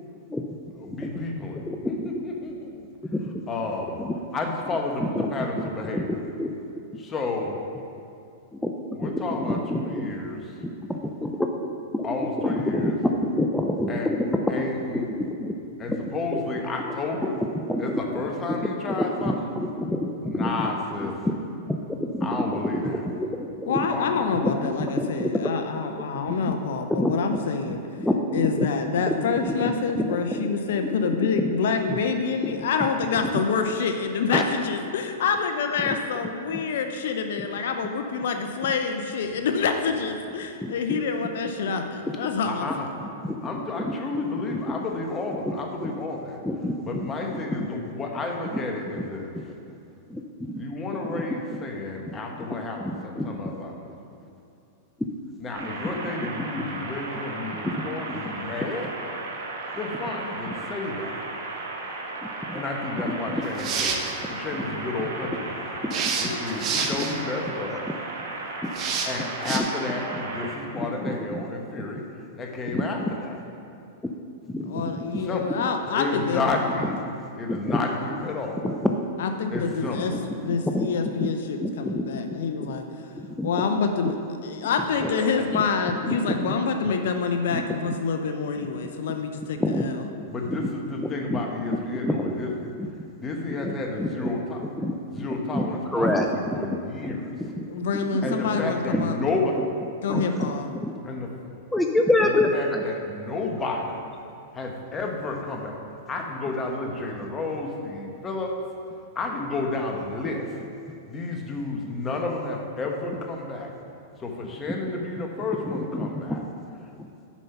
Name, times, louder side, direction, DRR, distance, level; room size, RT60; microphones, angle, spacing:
voice 1, 0.8-2.9 3.5-4.0 4.3-6.2 7.0-7.6 8.9-10.6 12.0-13.0 13.9-15.1 15.8-17.4 17.8-19.5 20.2-21.1 22.2-23.0 23.9-24.1 42.4-42.9 43.4-46.4 46.8-49.3 50.5-53.9 55.4-58.9 59.7-61.1 62.5-64.0 64.3-65.8 66.2-67.8 69.0-72.0 72.4-73.4 75.2-75.6 75.9-77.0 77.4-78.7 79.5-80.2 85.0-85.4 90.3-92.7 93.2-94.6 95.1-96.2 96.5-97.3 98.2-99.6 101.0-101.3 102.2-104.0 104.5-105.8 106.1-108.6 109.1-110.5 111.1-113.7 114.2-116.4, left 3 dB, 20° left, 1 dB, 1.2 m, -31 dB
voice 2, 1.7-2.1 3.1-3.2 4.1-4.2 5.9-6.0 6.4-6.5 8.6-8.7 9.0-9.1 9.5-10.1 10.9-12.1 12.4-14.4 14.9-15.0 15.4-15.5 15.9-16.0 16.3-16.4 17.7-17.8 19.0-20.5 21.0-21.3 21.9-22.3 22.8-23.3 23.7-23.8 24.4-24.5 25.0-25.6 26.9-27.1 28.0-28.1 28.6-28.7 29.1-29.2 29.9-30.2 30.4-30.5 31.4-31.5 31.9-32.0 32.4-32.5 34.3-34.4 40.6-41.0 43.2-43.4 45.8-45.9 46.4-46.7 47.3-47.4 50.1-50.2 50.5-50.6 52.8-53.3 57.6-57.7 62.5-62.6 65.8-66.1 68.6-68.7 71.0-71.1 71.8-71.9 72.7-72.8 74.5-74.7 77.5-77.8 78.6-78.9 80.7-80.9 81.6-82.0 82.6-82.7 83.2-83.5 87.5-87.6 89.6-89.8 90.5-90.6 91.0-91.4 92.0-92.1 92.8-92.9 93.6-93.7 94.0-94.3 94.8-94.9 95.5-95.7 95.9-96.6 97.0-97.1 97.6-97.7 98.9-99.0 100.1-100.5 101.7-102.8 116.0-116.4, left 1 dB, 5° left, 2 dB, 0.5 m, -26 dB
voice 3, 23.7-27.8 28.3-42.7 74.7-76.4 79.2-80.1 80.4-82.9 83.4-84.2 84.4-90.0 97.7-99.2 100.0-100.7, left 5 dB, 70° left, 6 dB, 0.6 m, -27 dB
sound 1, 55.5-70.5, right 3 dB, 70° right, 1.2 m, -35 dB
footsteps socks wood, 63.4-64.1 65.9-67.1 68.7-69.1 69.4-69.6, right 5 dB, 40° right, 0.9 m, -27 dB
7.2 x 5.5 x 5.7 m, 2.5 s
hypercardioid pair, 115°, 0 cm